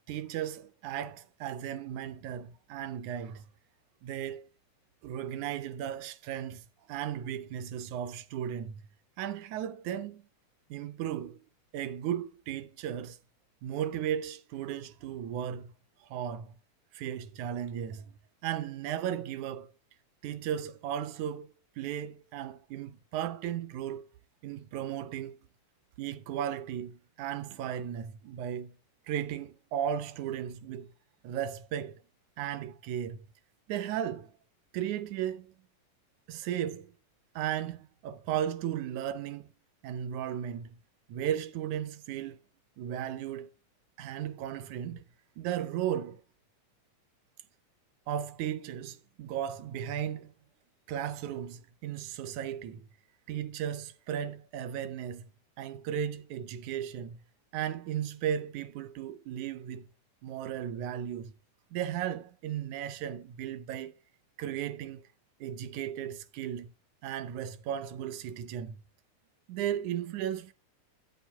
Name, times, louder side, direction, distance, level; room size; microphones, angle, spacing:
voice 1, 0.0-3.4 4.0-4.5 5.0-6.6 6.9-8.8 9.2-10.3 10.7-11.4 11.7-13.2 13.6-15.7 16.0-16.6 16.9-18.1 18.4-19.7 20.2-21.5 21.8-24.1 24.4-25.4 26.0-28.7 29.1-30.9 31.2-32.0 32.4-33.3 33.7-34.3 34.7-35.5 36.3-36.9 37.4-39.5 39.8-40.8 41.1-42.4 42.8-43.5 44.0-45.0 45.4-46.2 48.1-50.3 50.9-52.9 53.3-55.3 55.6-57.2 57.5-59.9 60.2-61.3 61.7-63.9 64.4-65.0 65.4-66.7 67.0-68.8 69.5-70.5, right 10 dB, 75° right, 2.0 m, -35 dB
8.7 x 8.3 x 3.5 m
omnidirectional pair, 3.6 m